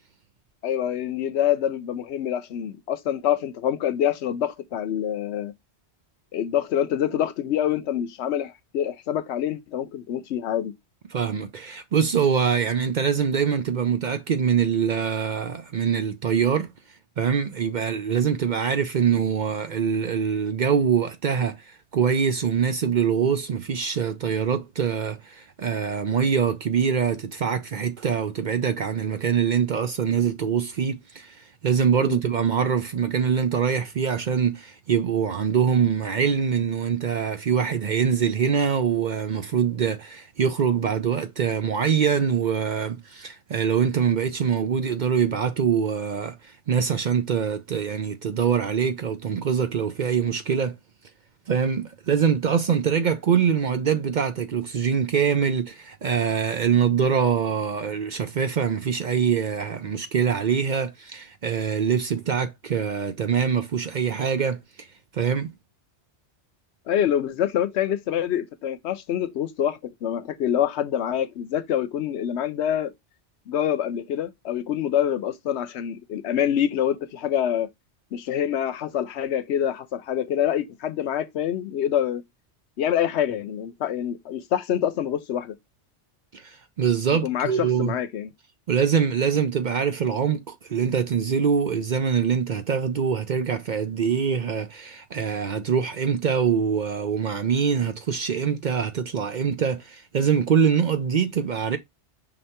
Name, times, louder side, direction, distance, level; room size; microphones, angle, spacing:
voice 1, 0.6-5.5 6.3-10.7 32.0-32.2 66.9-72.9 73.5-77.7 78.1-82.2 82.8-85.5 87.2-88.3, left 10 dB, 75° left, 0.9 m, -26 dB
voice 2, 11.1-16.7 17.2-31.4 31.6-46.4 46.7-50.8 51.5-64.9 65.1-65.5 86.3-87.9 88.7-101.8, right 7 dB, 55° right, 0.6 m, -24 dB
5.7 x 3.3 x 2.8 m
omnidirectional pair, 1.2 m